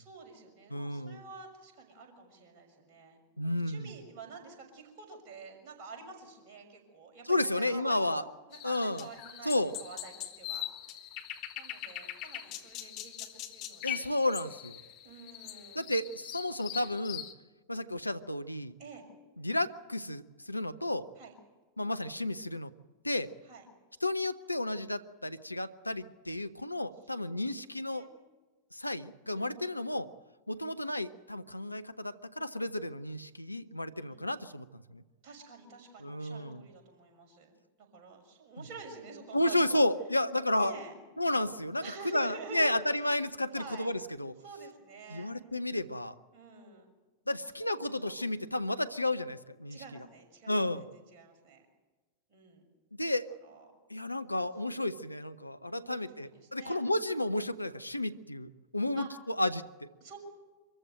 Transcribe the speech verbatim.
そうですよね。うなんかそれん。は確かにあるかもしれないですね。ううん、趣ん。味は何ですかって聞くことってなんかありますしね、結構。やっぱり全そうですよね、然あまり、今は。なんかあんまりうん、変わりのないそう。話題としては。なので、かなりそれで定着しているのいや、で。そうなんすよ。うだって、ーん、そもそも多分、ま、さっきおっしゃった通り、ええ。リラックスするのと、はい。ま、まさに趣味するのって、はい。人によって同じだったり違ったりっていう、この多分認識の差異が生まれてるのも、もともとない多分考え方だったから、それぞれの認識に生まれてるのかなとちょっと思ったんすよね。確かに確かうにおっしゃる通りだとーん。思います。だから、そ面白いですね、そう考面白い、えると。そう。いや、だから、ねえ。そうなんすよ。なんか普段ね、当たり前に使ってる言はい。葉ですけど、そうです言われね。てみれば、うん。だって好きなことと趣味って多分また違うじゃないですか、認識が。違いますね。違います。全然うん。違いますね。うん。だかで、らいやなんか面白いっすね、なんか改め面白いでて。だってこのすね。文字も面白くないですか、趣味っていう、趣と味って。そ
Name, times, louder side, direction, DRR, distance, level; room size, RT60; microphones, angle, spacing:
voice 1, 0.0-3.2 3.4-11.2 11.6-14.1 15.0-15.9 16.7-16.9 18.8-19.1 21.2-21.3 23.4-23.6 27.0-27.5 27.8-28.1 29.3-29.6 34.0-34.5 35.2-39.8 40.5-40.9 41.8-43.1 43.5-43.9 44.4-45.3 46.3-46.9 47.3-48.1 49.7-51.7 52.3-52.7 53.4-53.7 55.7-56.8 58.9-59.1 60.0-60.2, right 4 dB, 40° right, 2 dB, 6.4 m, -49 dB
voice 2, 0.7-1.2 3.4-3.9 7.3-8.2 8.6-9.1 9.5-9.8 13.8-14.8 15.7-17.2 17.7-18.7 19.4-21.0 21.8-22.7 23.0-23.3 24.0-28.1 28.7-30.1 30.5-34.7 34.9-35.0 36.0-36.6 39.3-40.7 41.2-44.3 45.1-46.1 47.3-49.8 50.5-50.8 53.0-53.2 53.9-59.9, left 1 dB, 85° left, 11 dB, 0.7 m, -32 dB
sound 1, 8.5-17.3, left 12 dB, 40° left, 1.6 m, -42 dB
24.5 x 14.5 x 7.8 m, 1.3 s
figure-of-eight pair, 90°, 0 cm